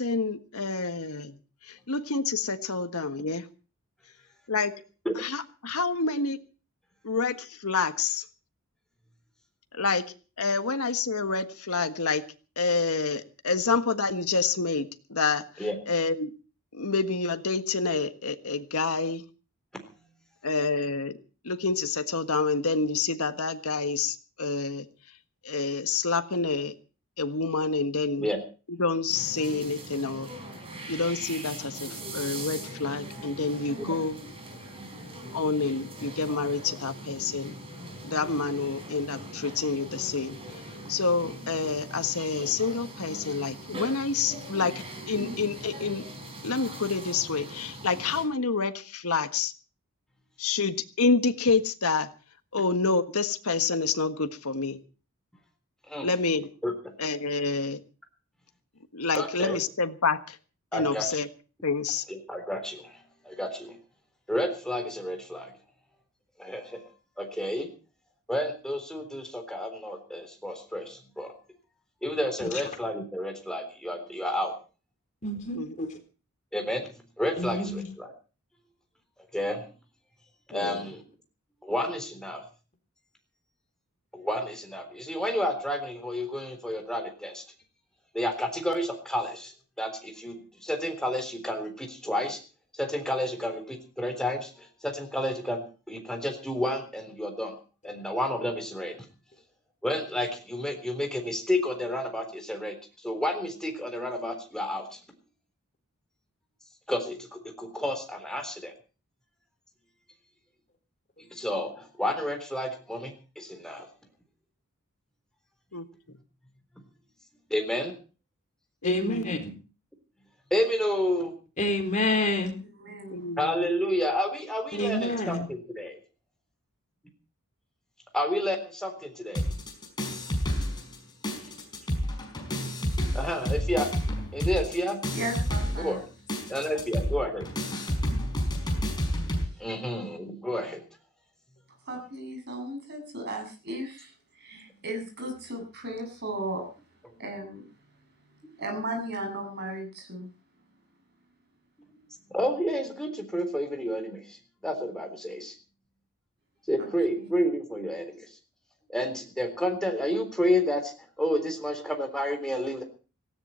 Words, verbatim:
in uh, looking to settle down, yeah? Like, how, how many red flags? Like, uh, when I say red flag, like, uh, example that you just made, that Yeah. uh, maybe you're dating a, a, a guy uh, looking to settle down, and then you see that that guy is uh, uh, slapping a, a woman, and then Yeah. you don't say anything, or you don't see that as a, a red flag, and then you go on and you get married to that person, that man will end up treating you the same. So uh, as a single person, like when I s- like in, in in let me put it this way, like how many red flags should indicate that, oh no, this person is not good for me. Mm. Let me uh, like let me Okay. step back I and got observe you. things. I got you. I got you. Red flag is a red flag. Okay. Well, those who do soccer, I'm not a sports person, but if there's a red flag, it's a red flag. You are you are out. Mhm. Amen. Red flag is red flag. Okay. Um, one is enough. One is enough. You see, when you are driving, or you're going for your driving test, there are categories of colors that if you certain colors you can repeat twice, certain colors you can repeat three times, certain colors you can you can just do one and you're done. And the one of them is red. When like you make you make a mistake on the roundabout, it's a red. So one mistake on the roundabout, you are out because it could, it could cause an accident. So one red flag, mommy, is enough. Okay. Amen. Amen. Amen. Oh. Amen. Hallelujah. Are we are we learning Amen. something today? Are we learning something today? Uh-huh. If you are, is there a fear? Yeah. Go on. No, no fear. Go ahead. Mm-hmm. Go ahead. Oh, please, I wanted to ask if it's good to pray for um a man you are not married to. Oh yeah, it's good to pray for even your enemies. That's what the Bible says. Say pray, pray even for your enemies. And the content, are you praying that, oh, this man should come and marry me and leave?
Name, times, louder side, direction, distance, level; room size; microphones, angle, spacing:
voice 1, 0.0-1.4 1.7-3.4 4.5-4.7 5.2-6.4 7.0-8.2 9.8-12.3 12.6-16.3 16.7-19.2 20.4-21.2 21.4-24.8 25.4-26.7 27.2-28.3 28.7-30.3 30.9-34.2 35.3-37.5 38.0-40.4 40.9-46.0 46.4-49.5 50.4-52.1 52.5-54.8 56.0-56.5 57.0-57.8 58.9-60.4 60.7-61.3 61.6-62.0 75.5-75.7 80.5-80.8 115.7-115.9 118.8-119.4 123.1-123.7, left 4 dB, 90° left, 1.5 m, -28 dB
sound 1, 29.1-48.2, right 1 dB, 25° right, 4.8 m, -41 dB
voice 2, 59.1-59.6 60.7-61.1 62.1-63.0 63.2-63.8 64.3-65.5 66.4-66.8 67.2-67.7 68.3-71.3 72.0-74.5 76.5-76.9 77.2-78.1 79.3-79.7 80.5-81.0 81.6-82.4 84.1-87.4 88.1-89.5 89.8-92.4 92.8-97.5 97.8-99.0 99.8-102.7 103.0-105.0 106.9-108.7 111.3-113.9 117.5-117.9 120.5-121.3 123.4-126.0 128.1-129.4 133.1-133.9 134.3-135.0 135.8-136.0 136.5-137.5 139.6-140.8 144.5-144.6 152.3-154.4 154.6-155.5 156.7-158.3 158.9-162.8, left 1 dB, 5° left, 3.8 m, -30 dB
voice 3, 75.2-76.0 77.4-77.8 118.8-119.5 121.6-122.6 124.7-125.5, left 1 dB, 35° left, 4.0 m, -28 dB
voice 4, 122.6-123.3 135.1-136.0 141.9-144.1 144.4-146.7 147.2-147.6 148.6-150.3 156.8-156.9 157.2-157.3, right 1 dB, 50° right, 7.6 m, -35 dB
sound 2, 129.3-131.0 131.2-139.5, equal, 20° left, 5.2 m, -30 dB
18.0 x 16.5 x 4.4 m
head